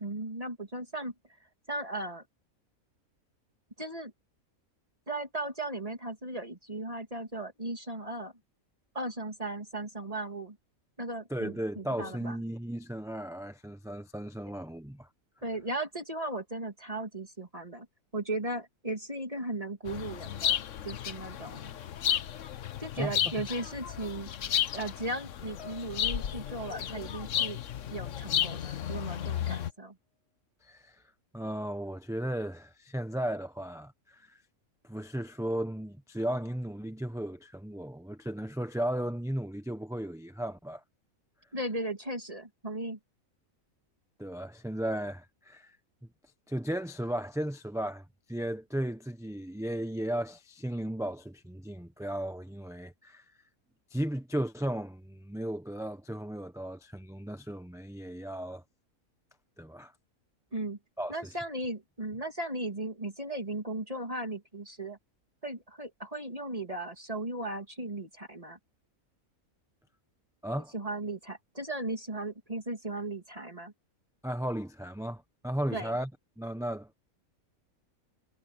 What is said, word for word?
嗯，那不错。像像呃，就是在道教里面，它是不是有一句话叫做“一生二，二生三，三生万物”？那个你对对，你知道了吧？道生一，一生二，二生三，三生万物嘛。对，然后这句话我真的超级喜欢的，我觉得也是一个很能鼓舞人的，就是那种就觉得有些事情，呃，只要你你努力去做了，它一定是有成果的，你有没有这种感受？嗯，我觉得现在的话，不是说你只要你努力就会有成果，我只能说只要有你努力就不会有遗憾吧，对对对，确实同意。对吧？现在就坚持吧，坚持吧，也对自己也也要心灵保持平静，不要因为，即便就算我们没有得到最后没有得到成功，但是我们也要，对吧？嗯，那保持心。像你，嗯，那像你已经你现在已经工作的话，你平时会会会用你的收入啊去理财吗？你啊。喜欢理财，就是你喜欢平时喜欢理财吗？爱好理财吗？爱好理对，财，那那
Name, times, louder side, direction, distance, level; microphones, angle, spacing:
voice 1, 0.0-1.1 1.4-2.2 3.8-4.1 5.1-8.3 8.9-10.6 11.0-12.4 15.4-17.9 18.1-20.6 20.8-21.7 22.8-24.3 24.7-27.6 27.9-30.0 41.5-43.0 60.5-60.8 61.1-65.0 65.4-68.6 70.7-73.7 75.7-75.9, right 2 dB, 25° right, 2.6 m, -36 dB
voice 2, 11.3-15.1 23.0-23.5 30.6-31.0 31.3-34.4 34.8-40.8 44.2-45.8 46.5-53.3 53.9-58.6 59.6-59.9 61.0-61.1 70.4-70.7 74.2-76.1 76.4-77.1, right 1 dB, 5° right, 0.8 m, -35 dB
sound 1, 19.9-29.7, left 10 dB, 65° left, 1.1 m, -33 dB
Piano, 25.6-28.2 28.5-28.8 29.6-29.7, left 6 dB, 20° left, 3.6 m, -56 dB
omnidirectional pair, 1.5 m